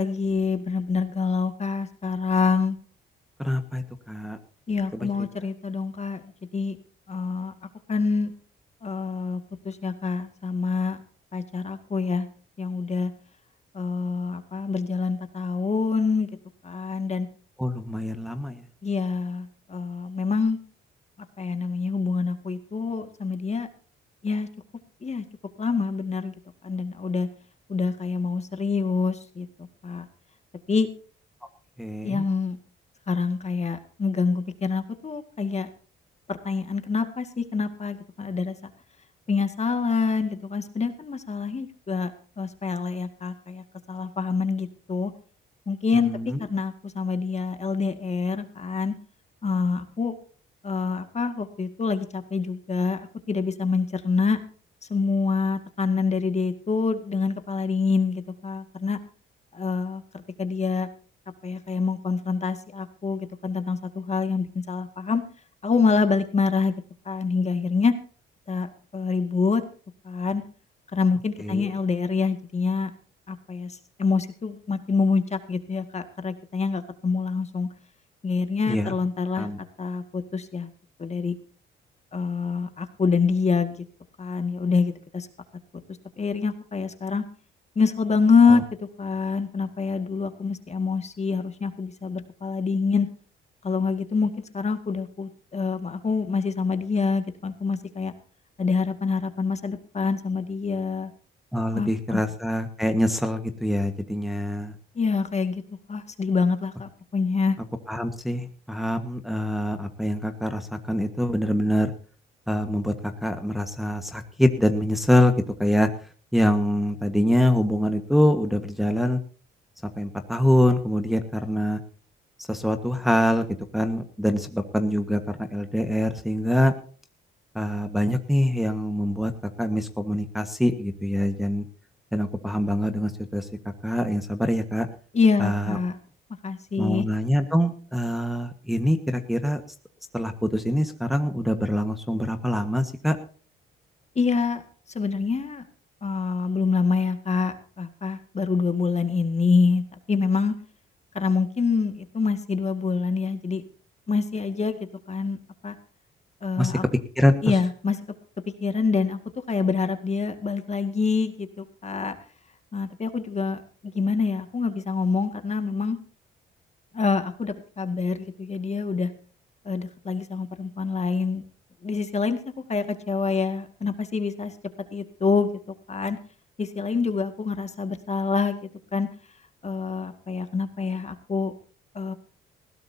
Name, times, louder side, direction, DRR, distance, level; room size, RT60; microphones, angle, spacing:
voice 1, 0.0-2.8 4.7-6.2 6.5-6.8 7.1-7.5 7.9-8.3 8.8-11.0 11.3-12.3 12.6-13.1 13.7-16.3 16.6-17.3 18.8-20.6 21.4-23.7 24.2-24.5 25.0-25.2 25.6-26.3 26.6-27.3 27.7-29.5 29.8-30.1 30.7-30.9 32.0-32.6 33.1-35.7 36.3-38.7 39.3-42.1 42.4-45.1 45.7-46.1 46.4-48.9 49.4-50.2 50.6-54.4 54.9-59.0 59.5-60.9 61.4-65.2 65.6-66.7 67.1-67.9 68.5-69.6 70.0-70.4 70.9-72.9 73.3-77.7 78.2-79.5 79.8-80.7 81.0-81.4 82.1-83.8 84.2-85.3 86.2-87.2 87.8-93.1 93.6-98.1 98.6-101.1 101.7-102.2 105.0-105.6 105.9-107.6 135.1-136.0 136.4-137.0 144.2-144.6 144.9-145.6 146.0-149.8 150.1-150.6 151.1-153.6 154.1-154.8 155.1-155.4 155.6-155.8 156.4-156.8 157.4-158.0 158.6-159.2 159.5-162.2 162.7-166.0 166.9-169.1 169.7-171.4 171.8-172.4 172.7-174.5 174.9-175.5 175.9-176.2 176.6-178.6 178.9-179.1 179.6-181.5 182.0-182.1, left 4 dB, 35° left, 8 dB, 2.0 m, -26 dB
voice 2, 3.4-4.4 4.9-5.1 17.6-18.6 31.8-32.2 45.9-46.4 71.4-71.7 78.7-78.9 79.4-79.6 88.5-88.6 101.5-104.7 107.9-111.9 112.5-115.3 115.6-115.9 116.3-119.2 120.0-121.8 122.4-123.5 123.7-126.7 127.5-129.3 129.6-131.6 132.1-133.5 133.8-134.9 135.4-135.8 136.8-139.6 140.1-143.2 156.6-156.7 157.2-157.3, equal, ahead, 6 dB, 1.5 m, -24 dB
20.0 x 16.0 x 2.8 m, 0.41 s
cardioid pair, 90°, 20 cm